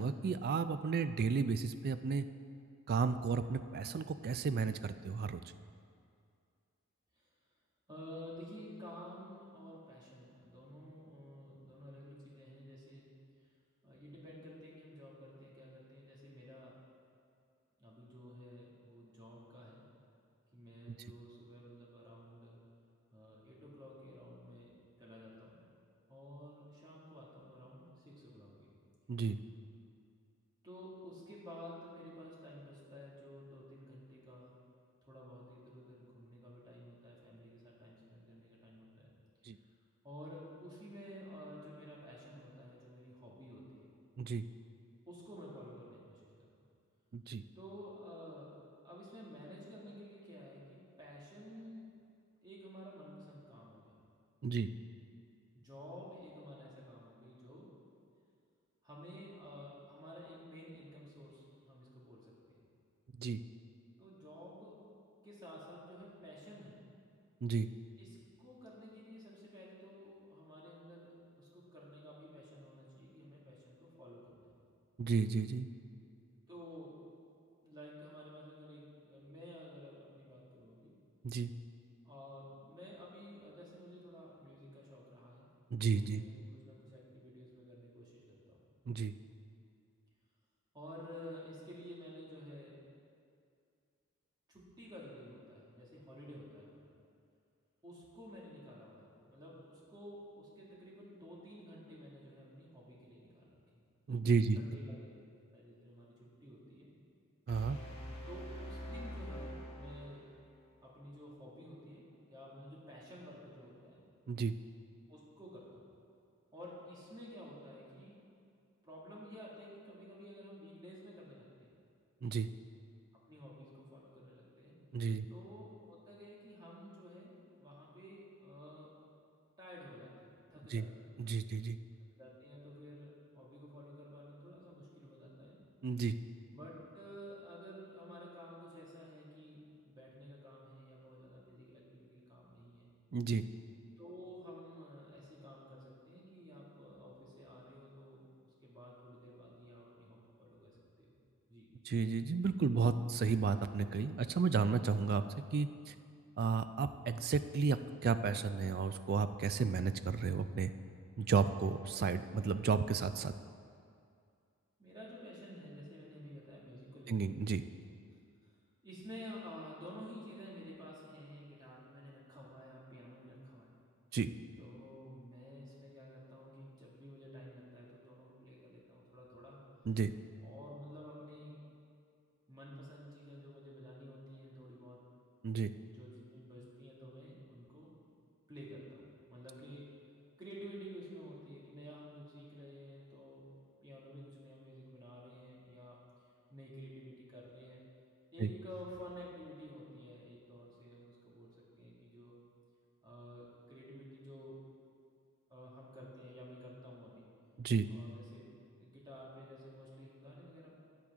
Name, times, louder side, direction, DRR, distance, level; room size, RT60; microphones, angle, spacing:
voice 1, 0.0-2.2 2.9-5.4 29.1-29.4 39.5-39.6 44.2-44.5 47.1-47.4 54.4-54.7 63.2-63.4 67.4-67.7 75.0-75.7 81.2-81.5 85.7-86.2 88.9-89.1 104.1-104.6 107.5-107.8 114.3-114.5 122.2-122.5 124.9-125.3 130.7-130.8 131.2-131.8 135.8-136.2 143.1-143.5 151.9-155.2 155.5-155.9 156.4-160.7 161.2-163.3 167.1-167.6 174.1-174.3 179.9-180.1 185.4-185.7 198.4-198.5 207.6-207.9, right 5 dB, 45° right, 12 dB, 0.3 m, -33 dB
voice 2, 7.9-13.1 13.4-13.5 13.8-16.8 17.8-19.8 20.5-22.6 23.1-25.6 26.1-28.7 30.6-34.5 35.0-39.1 39.4-39.5 40.0-43.9 45.1-46.5 47.5-48.5 48.8-51.9 52.4-54.0 55.5-57.7 58.8-62.6 64.0-64.8 65.2-66.8 68.0-74.5 76.5-77.0 77.6-80.9 82.0-85.5 85.9-88.6 90.7-92.8 94.5-96.8 97.8-103.8 104.5-105.1 105.5-106.9 108.2-110.3 110.8-114.0 115.1-115.8 116.5-118.2 118.8-121.7 123.3-124.8 125.3-128.9 129.6-131.1 132.2-135.6 136.5-142.9 144.0-151.1 151.5-151.7 164.8-167.3 168.4-168.6 168.8-173.7 174.6-179.6 180.4-181.6 182.5-185.0 185.8-188.0 188.5-189.9 190.4-193.5 193.8-196.0 196.5-197.8 198.3-201.5 201.8-202.4 203.0-204.6 205.5-207.3 207.9-208.5 208.7-210.8, equal, 20° right, -5 dB, 2.0 m, -52 dB
sound 1, 107.5-110.5, equal, 30° left, 1.5 m, -45 dB
13.5 x 8.5 x 3.6 m, 2.4 s
head